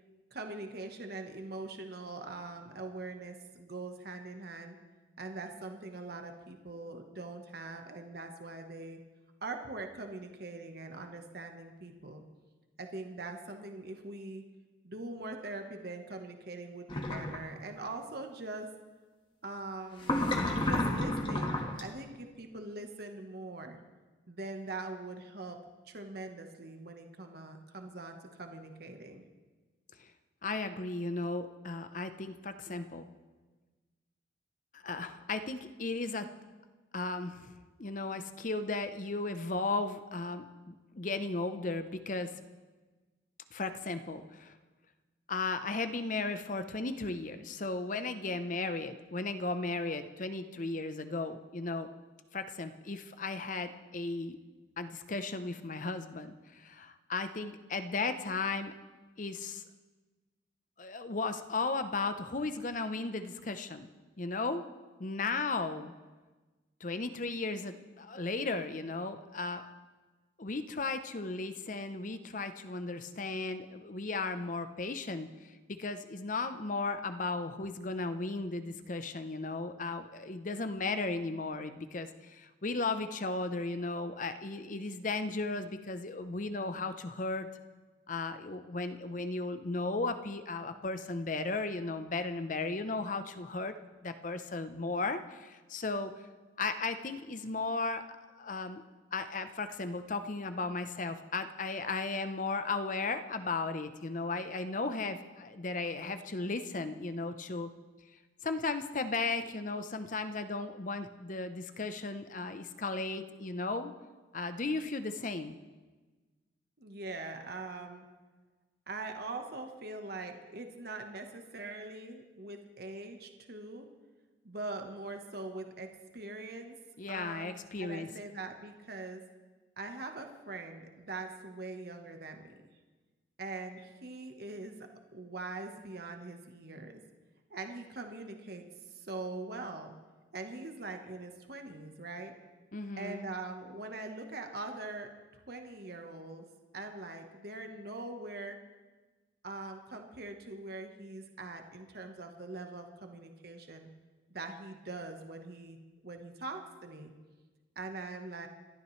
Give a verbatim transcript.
communication and emotional um, awareness goes hand in hand. And that's something a lot of people don't have. And that's why they are poor at communicating and understanding people. I think that's something, if we do more therapy, then communicating would be better. And also just um, just listening. I think if people listen more, then that would help tremendously when it come on, comes on to communicating. I agree. You know, uh, I think, for example, uh, I think it is a um, you know, a skill that you evolve um, getting older. Because, for example, uh, I have been married for twenty-three years. So when I get married, when I got married twenty-three years ago, you know, for example, if I had a a discussion with my husband, I think at that time is was all about who is gonna win the discussion. You know, now twenty-three years later, you know, uh, we try to listen, we try to understand, we are more patient, because it's not more about who is gonna win the discussion, you know. Uh, it doesn't matter anymore, because we love each other, you know. Uh, it, it is dangerous because we know how to hurt. Uh, when when you know a, pe- a person better, you know, better and better, you know how to hurt that person more. So I, I think it's more, um, I, I, for example, talking about myself, I, I, I am more aware about it. You know, I, I know have that I have to listen, you know, to sometimes step back, you know, sometimes I don't want the discussion uh, escalate, you know. Uh, do you feel the same? Yeah, um, I also feel like it's not necessarily with age too, but more so with experience. Yeah, Um, and I experience. say that because I have a friend that's way younger than me, and he is wise beyond his years, and he communicates so well, and he's like in his twenties, right? And Mm-hmm. um, when I look at other twenty year olds, I'm like, they're nowhere um, compared to where he's at in terms of the level of communication that he does when he when he talks to me. And I'm like,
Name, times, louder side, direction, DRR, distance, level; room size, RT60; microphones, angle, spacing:
voice 1, 0.3-4.8 5.2-9.0 9.4-12.2 12.8-14.4 14.8-18.7 19.4-20.2 20.6-23.8 24.3-25.6 25.9-29.2 116.8-118.1 118.9-123.9 124.4-125.9 126.1-126.7 127.1-129.2 129.8-132.5 133.4-134.7 135.1-136.9 137.5-138.6 138.9-139.9 140.3-142.3 143.0-146.5 146.7-148.6 149.4-153.9 154.3-155.8 156.0-157.1 157.8-158.5, right 2 dB, 55° right, 5 dB, 1.2 m, -42 dB
sound 1, 16.9-17.4 20.0-21.8, left 1 dB, 25° left, 1.5 m, -31 dB
voice 2, 30.4-33.1 34.7-36.3 36.9-37.5 37.8-42.4 43.5-44.5 45.3-51.9 52.3-54.4 54.8-58.7 59.2-59.6 60.8-63.9 64.2-64.6 65.0-65.9 66.8-69.7 70.4-87.5 88.1-93.7 94.0-96.1 96.6-98.1 98.4-98.8 99.1-107.7 108.4-113.9 114.3-115.6 127.0-128.1 142.7-143.3, left 3 dB, 45° left, 10 dB, 0.8 m, -35 dB
29.5 x 12.5 x 3.2 m, 1.3 s
head